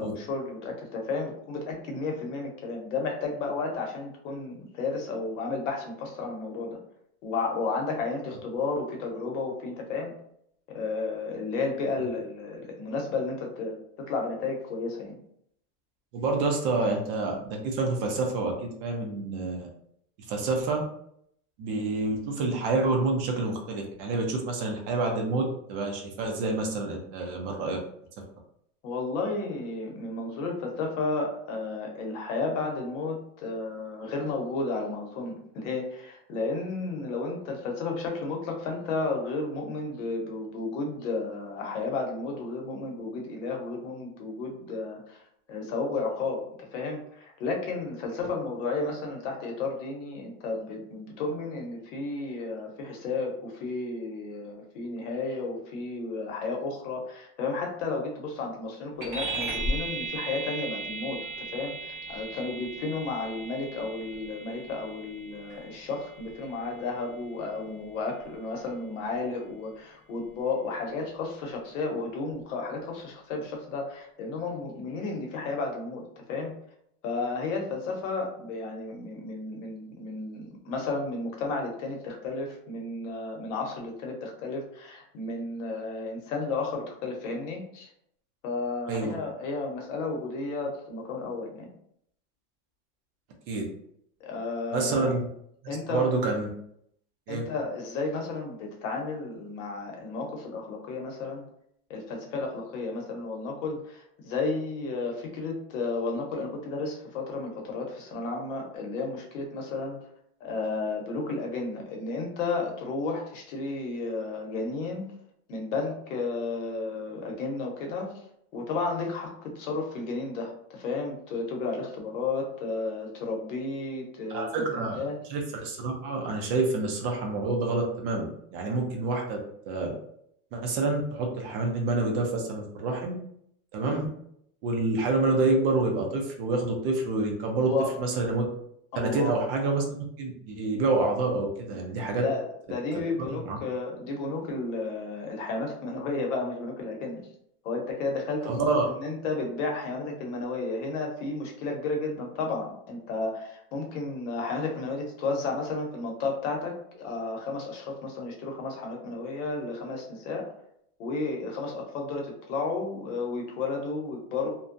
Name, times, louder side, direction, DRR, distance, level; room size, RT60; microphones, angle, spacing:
voice 1, 0.0-6.8 7.2-10.1 10.7-15.2 28.8-45.2 45.5-46.4 46.7-76.5 77.0-87.9 88.4-91.7 94.2-95.1 95.7-96.1 97.3-101.4 101.9-110.0 110.4-115.1 115.5-118.1 118.5-125.2 133.8-134.0 137.6-137.9 138.9-139.3 142.2-147.3 147.6-160.5 161.0-164.5, left 3 dB, 70° left, 1 dB, 0.9 m, -32 dB
voice 2, 16.1-19.7 20.3-20.8 21.6-27.8 88.9-89.1 93.5-93.6 94.7-95.3 95.6-96.5 97.3-97.4 124.3-125.0 125.3-128.3 128.5-129.4 129.7-129.9 130.5-133.2 133.7-134.1 134.6-137.7 138.0-138.5 139.0-142.2 143.2-143.6 148.5-148.9, right 3 dB, 45° right, 1 dB, 0.6 m, -28 dB
sound 1, 59.0-68.8, right 2 dB, 30° right, 1.1 m, -37 dB
2.5 x 2.2 x 2.5 m, 0.70 s
supercardioid pair, 175°, 38 cm